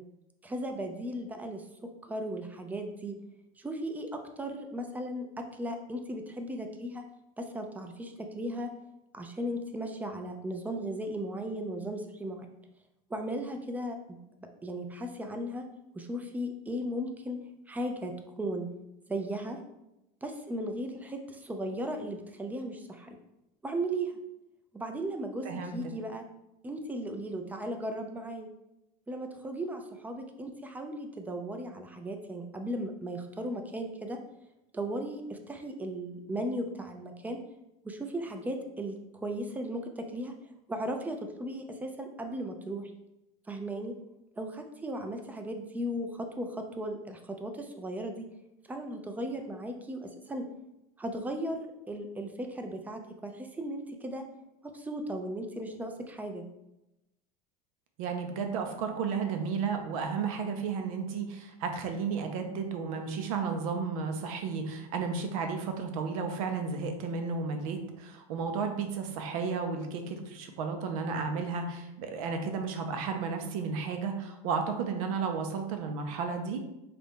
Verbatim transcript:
كذا بديل بقى للسكر والحاجات دي، شوفي إيه أكتر مثلًا أكلة أنتِ بتحبي تاكليها بس ما بتعرفيش تاكليها عشان أنتِ ماشية على نظام غذائي معين ونظام صحي معين، واعملي لها كده ب يعني ابحثي عنها وشوفي إيه ممكن حاجة تكون زيها بس من غير الحتّة الصغيّرة اللي بتخلّيها مش صحية واعمليها، وبعدين لمّا جوزِك ييجي فهمتِك. بقى أنتِ اللي قولي له تعالَ جرّب معايا، ولمّا تخرجي مع صحابِك أنتِ حاولي تدوّري على حاجات يعني قبل م ما يختاروا مكان كده، دوّري افتحي الmenu بتاع المكان وشوفي الحاجات الكويسة اللي ممكن تاكليها واعرفي هتطلبي إيه أساسًا قبل ما تروحي، فاهماني؟ لو خدتِ وعملتِ الحاجات دي وخطوة، خطوة الخطوات الصغيّرة دي فعلًا هتغيّر معاكِ وأساسًا هتغيّر ال الفِكَر بتاعتِك وهتحسّي إن أنتِ كده مبسوطة وإن أنتِ مش ناقصِك حاجة. يعني بجد أفكار كلّها جميلة، وأهم حاجة فيها إن أنتِ هتخلّيني أجدد وما امشيش على نظام صحّي أنا مشيت عليه فترة طويلة وفعلًا زهقت منه وملّيت، وموضوع البيتزا الصحية والكيكة الشوكولاتة اللي أنا أعملها ب أنا كده مش هابقى حارمة نفسي من حاجة، وأعتقد إن أنا لو وصلت للمرحلة دي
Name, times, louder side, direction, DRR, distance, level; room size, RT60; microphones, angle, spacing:
voice 1, 0.4-3.2 3.6-7.0 7.4-8.7 9.1-12.5 13.1-14.2 14.6-15.6 15.9-17.4 17.7-18.7 19.1-19.6 20.2-23.2 23.6-24.1 24.7-26.2 26.6-28.5 29.1-34.2 34.7-37.4 37.8-40.3 40.7-42.9 43.5-43.9 44.4-48.3 48.7-50.5 51.0-54.2 54.6-56.5, right 1 dB, 10° right, 4 dB, 0.4 m, -36 dB
voice 2, 25.4-25.8 58.0-76.6, right 5 dB, 80° right, 5 dB, 0.7 m, -33 dB
4.3 x 2.5 x 3.6 m, 0.91 s
supercardioid pair, 130°, 18 cm